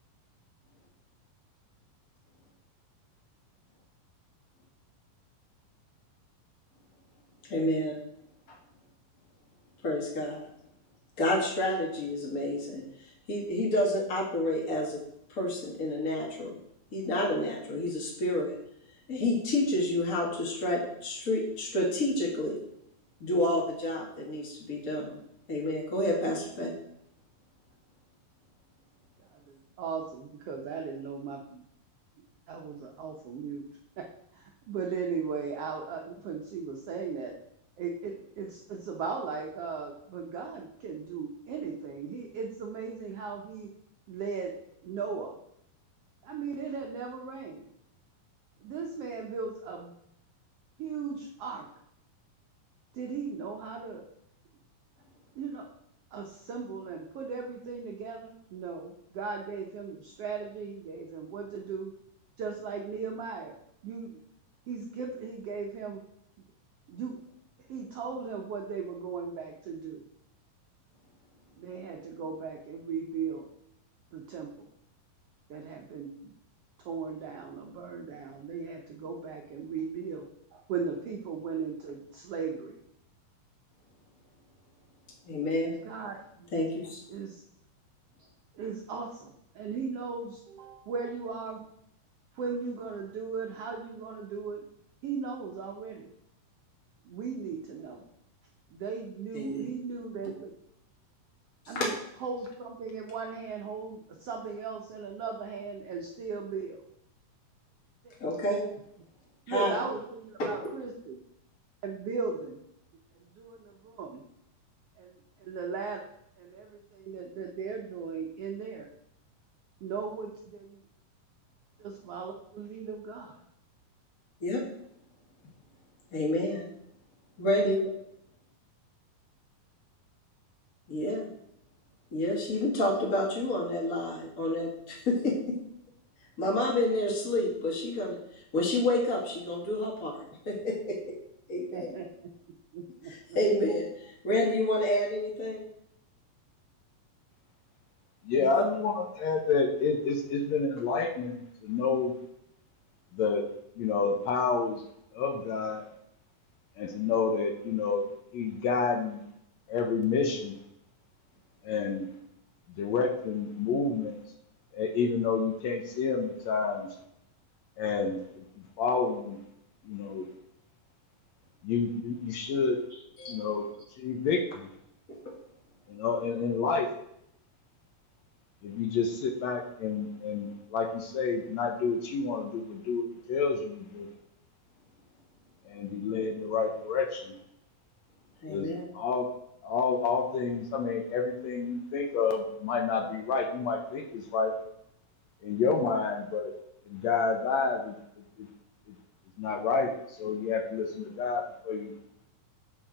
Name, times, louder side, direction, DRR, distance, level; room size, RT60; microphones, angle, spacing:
voice 1, 7.5-8.0 8.5-8.6 9.8-10.5 11.2-12.8 13.3-15.0 15.3-16.6 16.9-18.5 19.1-22.6 23.2-25.2 25.5-26.7 85.3-85.8 86.5-87.0 99.3-99.7 101.7-101.9 108.2-108.7 109.5-109.7 110.4-110.5 124.4-124.6 126.1-126.7 127.4-127.9 130.9-131.3 132.1-135.6 136.4-138.2 138.5-140.2 140.4-140.9 141.5-141.9 143.0-145.6 148.3-148.5 173.2-173.6 175.1-175.2 188.4-188.9, left 1 dB, 40° left, -1 dB, 1.2 m, -29 dB
voice 2, 29.2-31.6 32.5-33.6 34.0-34.1 34.3-37.4 37.8-43.7 44.1-44.5 44.8-45.4 46.2-47.7 48.6-49.9 50.8-51.7 52.9-54.0 55.3-55.7 56.1-61.9 62.4-63.5 63.8-64.2 64.7-66.0 66.9-67.2 67.7-70.0 71.6-73.5 74.1-74.7 75.5-76.3 76.8-82.8 85.7-86.6 87.1-87.4 88.2-88.3 88.5-91.6 92.3-94.6 95.0-96.1 97.0-98.0 98.7-100.5 101.7-106.8 108.0-108.2 109.5-111.2 111.8-112.6 113.3-114.2 115.0-116.0 116.4-118.9 119.8-120.8 121.8-123.4 141.7-142.3 142.7-143.4 143.7-143.8 172.9-173.0, right 5 dB, 85° right, 2 dB, 1.3 m, -37 dB
voice 3, 148.2-152.1 153.1-153.4 153.8-154.8 155.1-155.9 156.8-158.0 158.3-159.2 159.7-160.6 161.6-162.1 162.7-164.2 164.7-166.9 167.8-169.4 169.8-170.3 171.6-172.8 173.3-173.7 174.0-174.7 175.9-176.9 178.6-184.1 185.7-187.3 188.5-189.3 189.6-194.5 195.4-196.5 196.9-198.0 198.4-198.5 199.4-201.9, left 5 dB, 75° left, 5 dB, 1.7 m, -29 dB
7.7 x 6.4 x 4.9 m, 0.74 s
omnidirectional pair, 4.0 m